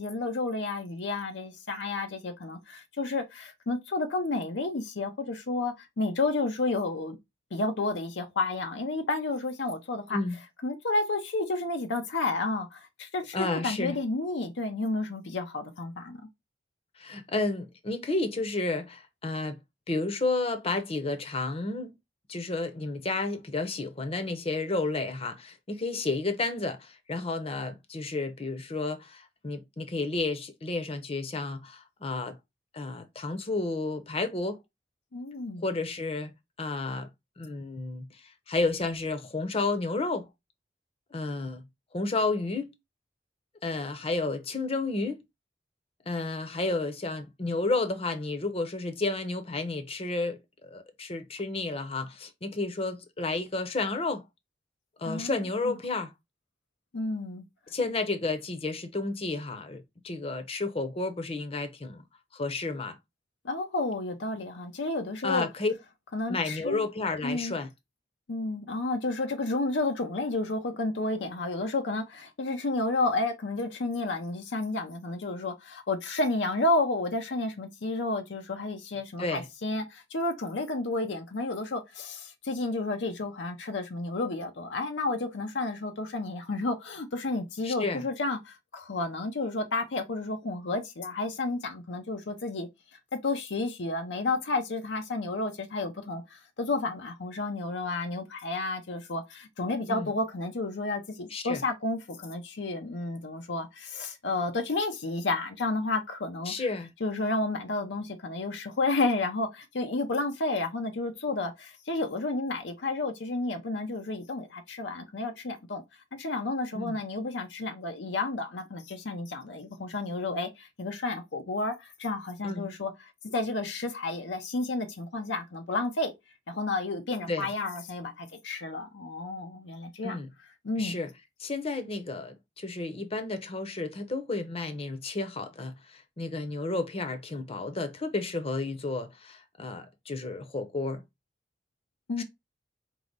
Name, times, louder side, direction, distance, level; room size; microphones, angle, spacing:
voice 1, 0.0-7.2 7.5-10.2 10.6-16.2 35.1-35.6 55.1-55.8 56.9-57.4 63.4-65.5 66.1-66.8 67.2-67.6 68.3-92.7 93.2-106.5 107.0-115.8 116.2-126.1 126.5-130.2 130.6-131.0 142.1-142.2, left 2 dB, 90° left, 0.7 m, -31 dB
voice 2, 13.3-14.0 17.0-19.6 19.9-21.9 22.3-32.4 32.7-34.6 35.6-36.3 36.6-37.1 37.4-40.3 41.1-41.6 41.9-42.7 43.6-45.2 46.1-54.2 55.0-56.1 57.7-62.0 62.3-63.0 65.2-65.7 66.3-67.7 79.2-79.5 87.6-88.1 99.9-100.1 101.3-101.6 106.5-106.9 116.7-117.0 122.4-122.7 127.3-127.5 130.0-130.3 130.8-131.1 131.4-141.0 142.2-142.3, left 3 dB, 35° left, 0.7 m, -31 dB
4.7 x 2.1 x 3.9 m
head